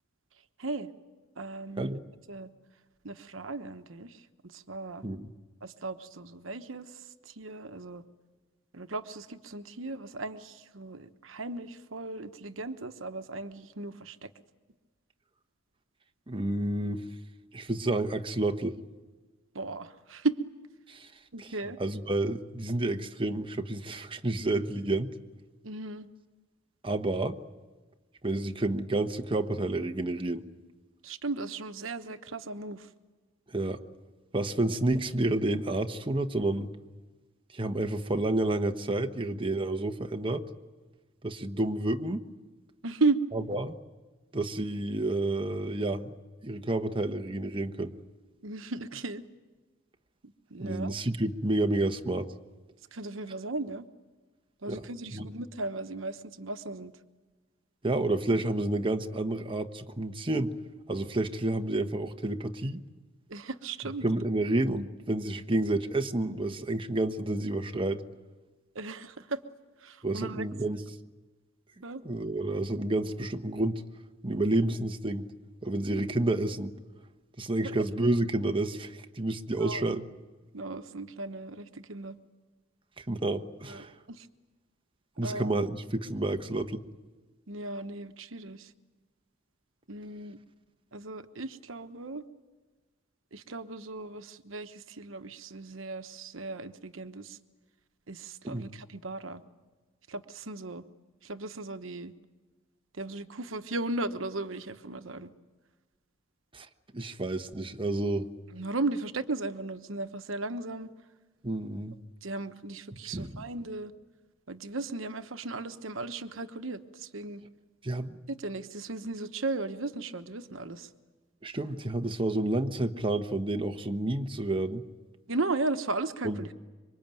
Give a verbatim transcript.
Hey, ähm, ich Geil. hätte eine Frage an dich. Und zwar, Mhm. was glaubst du, so welches Tier, also oder glaubst du, es gibt so ein Tier, was eigentlich so heimlich voll intelligent ist, aber es eigentlich nur versteckt? Mm, Ich würde sagen Axolotl. Boah, okay. Also, weil die sind ja extrem, ich glaube, die sind wirklich nicht sehr intelligent, Mhm. aber ich meine, sie können ganze Körperteile regenerieren. Das stimmt, das ist schon ein sehr, sehr krasser Move. Ja. Was, wenn es nichts mit ihrer D N A zu tun hat, sondern die haben einfach vor langer, langer Zeit ihre D N A so verändert, dass sie dumm wirken, aber dass sie äh, ja ihre Körperteile regenerieren können. Okay. Und die sind Ja, secret mega, mega smart. das könnte auf jeden Fall sein, ja. Aber sie Ja. können sich nicht so gut mitteilen, weil sie meistens im Wasser sind. Ja, oder vielleicht haben sie eine ganz andere Art zu kommunizieren. Also vielleicht haben sie einfach auch Telepathie Ja, und können stimmt. miteinander reden und wenn sie sich gegenseitig essen, das ist eigentlich ein ganz intensiver Streit. Aber Und es hat dann einen wächst. ganz, Ja. oder es hat einen ganz bestimmten Grund, einen Überlebensinstinkt. Weil wenn sie ihre Kinder essen, das sind eigentlich ganz böse Kinder, deswegen, die müssen die Genau. ausschalten. Genau, das sind kleine rechte Kinder. Genau. Ja. Und das kann man halt Ähm, nicht fixen bei Axolotl. ja, nee, wird schwierig. Mm, Also ich glaube, ich glaube so, was, welches Tier, glaube ich, so sehr, sehr intelligent ist, ist, glaube ich, ein Capybara. Ich glaube, das sind so, ich glaube, das sind so die, die haben so die Kuh von vierhundert oder so, würde ich einfach mal sagen. Ich weiß nicht, also. Warum? Die verstecken es einfach nur, die sind einfach sehr langsam. Mhm. Die haben nicht wirklich so Feinde, weil die wissen, die haben einfach schon alles, die haben alles schon kalkuliert. Deswegen Die haben, geht ja nichts. Deswegen sind die so chill, weil die wissen schon, die wissen alles. stimmt, ja, das war so ein Langzeitplan von denen auch so ein Meme zu werden. Genau, ja, das war alles kalkuliert. Und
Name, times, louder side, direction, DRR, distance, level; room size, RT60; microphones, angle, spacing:
voice 1, 1.4-2.0 2.3-2.5 3.0-4.2 4.5-5.0 5.6-6.9 7.3-8.0 8.7-14.3 19.5-20.4 21.3-21.8 25.6-26.1 31.0-32.9 42.8-43.2 48.4-49.2 50.2-50.9 52.9-53.8 54.6-56.9 63.3-64.0 68.7-69.4 69.8-70.5 71.8-72.0 74.4-74.5 77.6-77.7 79.6-79.9 80.5-82.2 83.7-84.3 85.2-85.5 87.5-88.7 89.9-90.4 90.9-92.2 93.3-97.4 98.1-99.4 100.1-100.8 101.2-102.1 103.0-105.3 108.5-110.9 112.2-113.9 114.5-117.4 118.3-120.9 125.3-126.5, right 3 dB, 70° right, 9 dB, 1.1 m, -36 dB
voice 2, 16.3-17.0 17.5-18.8 20.9-21.1 21.4-21.5 21.8-25.1 26.8-27.4 28.2-30.5 33.5-33.8 34.3-36.7 37.5-40.4 41.2-42.2 43.3-43.8 44.3-46.1 46.4-47.9 50.6-52.3 54.7-55.3 57.8-60.6 60.9-62.8 64.0-68.0 70.0-70.8 72.0-73.8 74.2-75.2 75.6-76.7 77.4-80.1 83.0-83.9 85.2-86.8 98.4-98.7 106.5-106.7 106.9-108.3 111.4-111.9 113.0-113.4 117.8-118.2 121.4-124.8 126.2-126.4, right 2 dB, 25° right, 6 dB, 1.1 m, -30 dB
26.5 x 24.0 x 9.1 m, 1.2 s
head